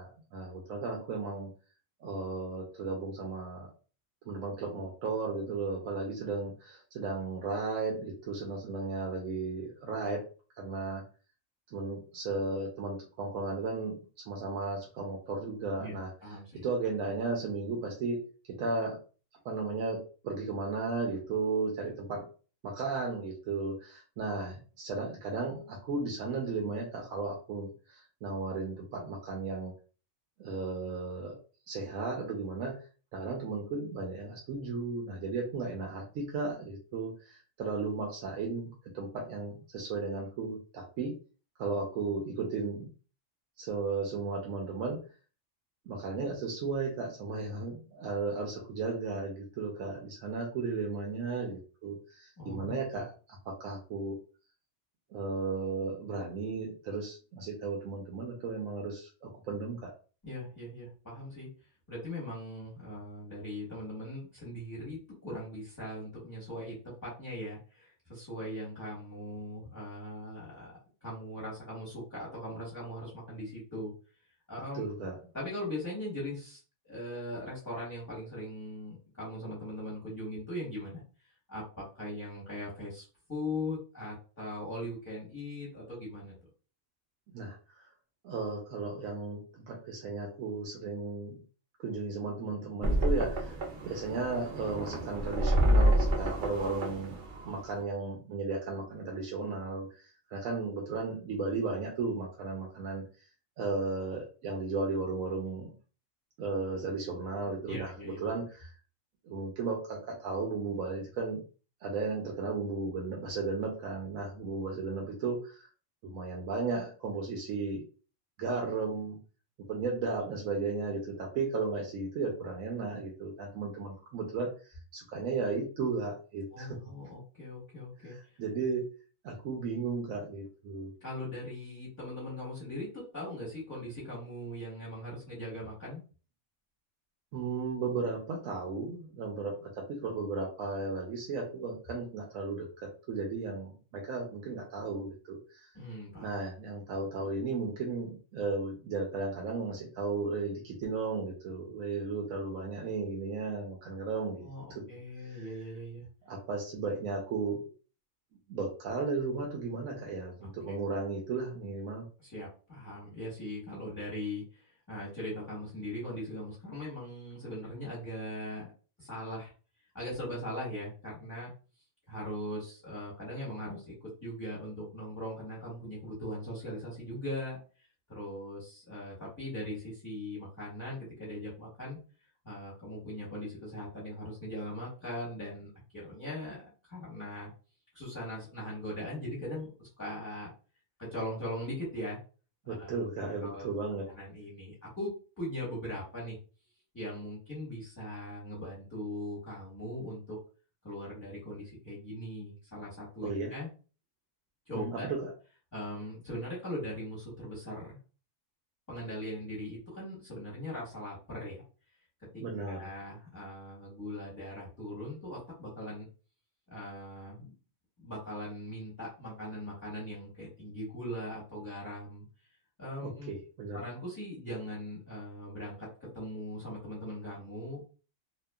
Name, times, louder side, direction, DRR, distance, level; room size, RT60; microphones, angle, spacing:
voice 1, 0.0-1.5 2.0-3.7 4.3-10.3 10.6-11.0 11.7-19.0 19.4-22.3 22.6-29.7 30.4-31.4 31.7-32.8 33.1-41.2 41.6-42.9 43.6-45.0 45.9-54.2 55.1-59.9 74.7-75.2 87.3-87.9 88.2-91.4 91.8-97.2 97.4-103.0 103.6-105.7 106.4-108.7 109.2-111.5 111.8-115.7 116.0-117.8 118.4-119.2 119.6-126.8 128.0-128.9 129.2-130.9 137.3-145.7 146.2-154.8 155.2-155.5 156.2-157.7 158.5-162.1 192.7-194.1 203.2-203.5 204.7-205.3 212.4-212.9 223.0-223.8, right 4 dB, 85° right, 0 dB, 1.0 m, -35 dB
voice 2, 15.8-16.6 52.4-53.0 60.2-61.5 61.9-73.9 74.5-74.8 75.3-81.0 81.5-86.3 107.6-108.2 126.5-128.1 131.0-136.0 145.7-146.3 154.4-156.0 162.2-168.7 169.0-169.5 169.9-171.5 172.1-177.6 178.1-182.0 182.4-186.6 186.9-187.5 187.9-190.5 191.0-192.2 192.6-192.9 193.4-193.7 194.1-196.4 196.9-200.4 200.8-203.7 204.7-205.1 205.7-208.0 208.9-211.6 212.3-216.1 216.7-217.5 218.0-222.2 222.8-223.3 223.7-227.8, left 1 dB, 15° left, -7 dB, 0.9 m, -40 dB
sound 1, 92.8-97.8, equal, 55° right, 0.5 m, -28 dB
2.8 x 2.3 x 2.2 m, 0.36 s
omnidirectional pair, 1.4 m